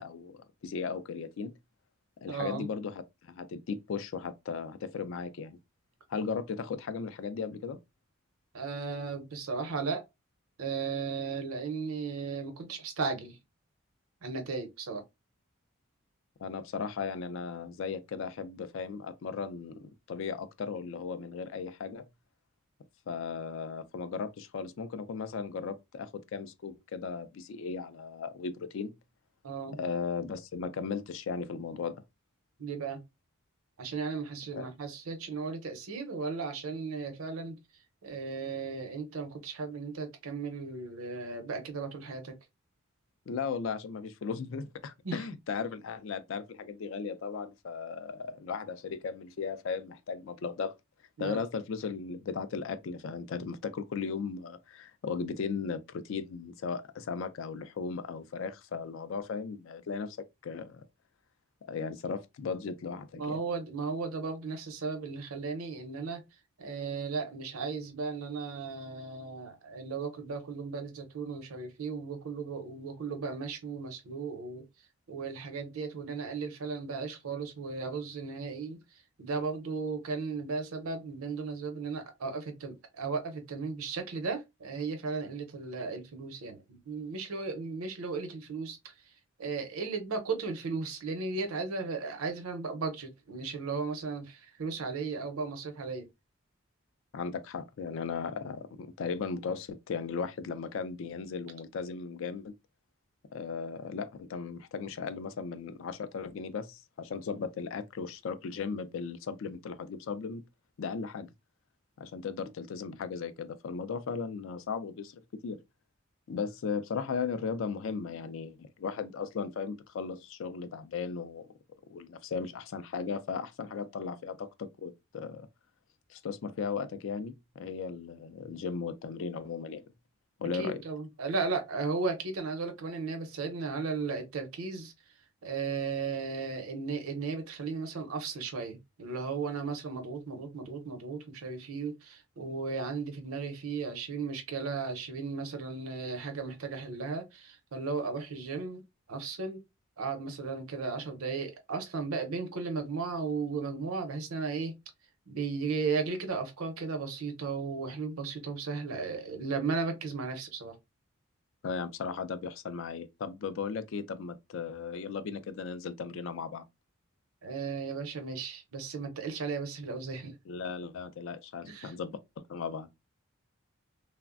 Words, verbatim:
أو فيزياء أو كرياتين. الحاجات دي اه برضو هت... هتديك بوش وهت... هتفرق معاك يعني. هل جربت تاخد حاجة من الحاجات دي قبل كده؟ آه، بصراحة لا. آه لأني ما كنتش مستعجل على النتائج بصراحة. أنا بصراحة يعني أنا زيك كده أحب فاهم أتمرن طبيعي أكتر واللي هو من غير أي حاجة. ف... فما جربتش خالص. ممكن أكون مثلا جربت أخد كام سكوب كده بي سي اي على وي بروتين. اه، أه بس ما كملتش يعني في الموضوع ده. ليه بقى؟ عشان يعني ما حس... ما حسيتش إن هو ليه تأثير، ولا عشان فعلا آه أنت ما كنتش حابب إن أنت تكمل آه بقى كده بقى طول حياتك؟ لا والله عشان ما فيش فلوس. انت عارف الح... لا انت عارف الحاجات دي غالية طبعا، فالواحد عشان يكمل فيها فاهم محتاج مبلغ ضخم. ده غير اصلا الفلوس ال- بتاعة الاكل. فانت لما بتاكل كل يوم آه، وجبتين بروتين سواء سمك او لحوم او فراخ، فالموضوع فاهم تلاقي نفسك آه، يعني صرفت بادجت ما لوحدك يعني. هو ما هو ده برضه نفس السبب اللي خلاني ان انا آه لا، مش عايز بقى ان انا اللي هو باكل بقى كله بقى زيتون ومش عارف ايه، وكله بقى وكله بقى مشوي ومسلوق و- والحاجات ديت، وان انا اقلل فعلا بقى عيش خالص ورز نهائي. ده برضه كان بقى سبب من ضمن الاسباب ان انا اوقف التم... اوقف التمرين بالشكل ده. آه، هي فعلا قلة ال- الفلوس يعني. مش لو مش لو قلة الفلوس، آه، قلة بقى كتر الفلوس، لأن ديت عايزة عايزة فعلا بقى بادجت، مش اللي هو مثلا فلوس عادية أو بقى مصاريف عادية. عندك حق يعني. انا آه، تقريبا متوسط يعني الواحد لما كان بينزل وملتزم جامد، آه لا انت محتاج مش اقل مثلا من عشرة آلاف جنيه بس عشان تظبط الاكل واشتراك الجيم بالسبلمنت لو هتجيب سبلمنت. ده اقل حاجه عشان تقدر تلتزم بحاجه زي كده. فالموضوع فعلا صعب وبيصرف كتير. بس بصراحه يعني الرياضه مهمه يعني. الواحد اصلا فاهم بتخلص شغل تعبان و... والنفسيه مش احسن حاجه. فاحسن حاجه تطلع فيها طاقتك وتستثمر فيها وقتك يعني هي ال- الجيم والتمرين عموما يعني. ولا إيه أكيد رايك؟ طبعا. لا لا، هو أكيد أنا عايز أقول لك كمان إن هي بتساعدني على التركيز. آه إن إن هي بتخليني مثلا أفصل شوية، اللي هو أنا مثلا مضغوط مضغوط مضغوط مضغوط ومش عارف إيه، وعندي في دماغي فيه عشرين مشكلة، عشرين مثلا آه، حاجة محتاج أحلها. فاللي هو أروح الجيم أفصل، أقعد مثلا كده عشر دقايق، أصلا بقى بين كل مجموعة ومجموعة، بحيث إن أنا إيه، بيجيلي كده أفكار كده بسيطة وحلول بسيطة وسهلة لما انا بركز مع نفسي بصراحه. آه، يعني بصراحة ده بيحصل معايا. طب بقول لك ايه، طب ما ت... يلا بينا كده ننزل تمرينة مع بعض. آه يا باشا ماشي، بس ما تقلش عليا بس في الاوزان. لا لا ما تقلقش، هن- هنظبطها مع بعض.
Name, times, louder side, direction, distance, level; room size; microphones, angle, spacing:
voice 1, 0.0-1.5 2.2-5.6 6.1-7.8 16.4-22.0 23.1-28.9 29.7-32.0 34.5-34.7 43.3-50.7 51.2-60.8 61.7-63.4 97.1-102.5 103.3-110.4 110.8-111.3 112.0-115.6 116.3-121.5 121.9-125.5 126.1-129.8 130.4-130.8 161.6-166.6 170.5-172.2 172.5-172.9, left 5 dB, 65° left, 0.3 m, -36 dB
voice 2, 2.3-2.7 8.5-10.0 10.6-13.4 14.2-15.0 29.4-29.8 32.6-33.0 33.8-37.6 38.0-42.3 45.0-45.2 51.2-51.4 63.2-66.2 66.6-74.7 75.1-78.8 79.2-88.9 89.4-96.1 130.5-134.9 135.4-148.8 149.1-149.6 150.0-154.7 155.3-160.7 167.4-170.3 171.7-171.9, right 4 dB, 85° right, 0.6 m, -35 dB
3.3 x 2.0 x 2.4 m
head